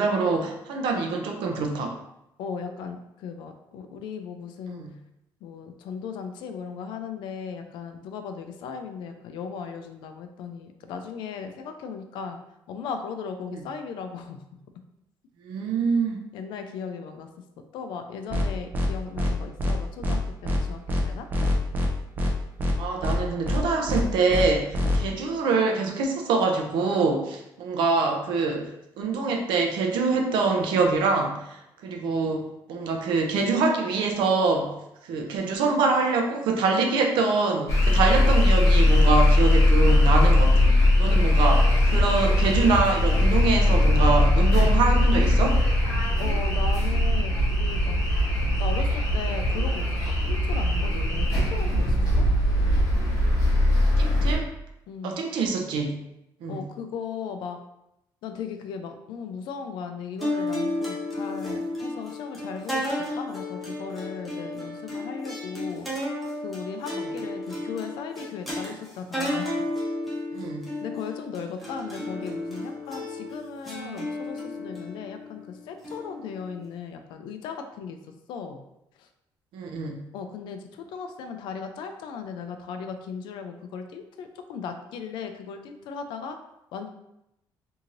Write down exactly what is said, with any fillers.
농담으로 한 달 이건 조금 그렇다. 어, 약간 그 뭐 우리 뭐 무슨 음. 뭐 전도잔치 뭐 이런 거 하는데 약간 누가 봐도 이게 싸임인데 약간 영어 알려준다고 했더니 그러니까 나중에 생각해보니까 엄마가 그러더라고 그게 음. 싸임이라고. 음. 옛날 기억이 막 났었어. 또 막 예전에 기억나는 거 있어? 뭐 초등학교 때나 중학교 때나? 아, 나는 근데 초등학생 때 계주를 계속 했었어가지고 뭔가 그 운동회 때 계주했던 기억이랑 그리고 뭔가 그 계주하기 위해서 그 계주 선발하려고 그 달리기 했던 그 달렸던 기억이 뭔가 기억에 좀 나는 것 같아. 너는 뭔가 그런 계주나 이런 운동회에서 뭔가 운동한 적 있어? 어, 나는 우리 막, 나 어렸을 때 그런 거 있었어. 홈트라는 거? 너는 홈트라는 거 있었어? 팀틀? 어, 응. 팀틀 있었지. 어, 응. 그거 막, 나 되게 그게 막, 어, 무서운 거야. 근데 이거를 막 잘 해서 시험을 잘 보고 싶다. 그래서 그거를 이제 연습을 하려고 그 우리 한국길에 그 교회, 사이비 교회 잘 했었잖아. 응. 근데 거기 좀 넓었다. 근데 거기 무슨 약간 지금은 없어졌을 수도 있는데 약간 그 셋처럼 되어 있는 약간 의자 같은 게 있었어. 응. 응. 어, 근데 이제 초등학생은 다리가 짧잖아. 근데 내가 다리가 긴 줄 알고 그걸 띵틀 조금 낮길래 그걸 띵틀 하다가 완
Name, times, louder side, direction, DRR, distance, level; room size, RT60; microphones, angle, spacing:
voice 1, 0.0-1.9 4.7-5.0 13.6-13.7 15.4-16.2 22.8-28.7 29.0-34.8 35.0-45.6 54.0-54.5 55.0-56.0 56.4-56.6 70.3-70.7 79.5-80.0, right 4 dB, 80° right, 2 dB, 0.5 m, -25 dB
voice 2, 2.4-4.8 5.4-12.4 12.7-14.6 16.3-17.3 17.7-21.3 46.2-48.0 48.4-52.3 54.9-55.2 56.5-57.6 58.2-62.9 63.2-66.0 66.4-69.6 70.8-78.6 79.0-79.1 80.1-86.4 86.7-86.9, left 6 dB, 75° left, 6 dB, 0.4 m, -37 dB
sound 1, 18.3-18.4 18.7-18.9 19.2-19.3 19.6-19.7 20.0-20.2 20.4-20.6 20.9-21.0 21.3-21.9 22.2-22.3 22.6-22.7 23.0-23.2 23.4-23.6 23.9-24.0 24.3-24.4 24.7-25.0, left 1 dB, 20° right, 0.4 m, -24 dB
sound 2, 37.7-54.3, left 1 dB, 40° left, 0.7 m, -20 dB
sound 3, 60.2-76.7, left 1 dB, ahead, 0.7 m, -33 dB
2.7 x 2.5 x 2.9 m, 0.85 s
cardioid pair, 175°, 8 cm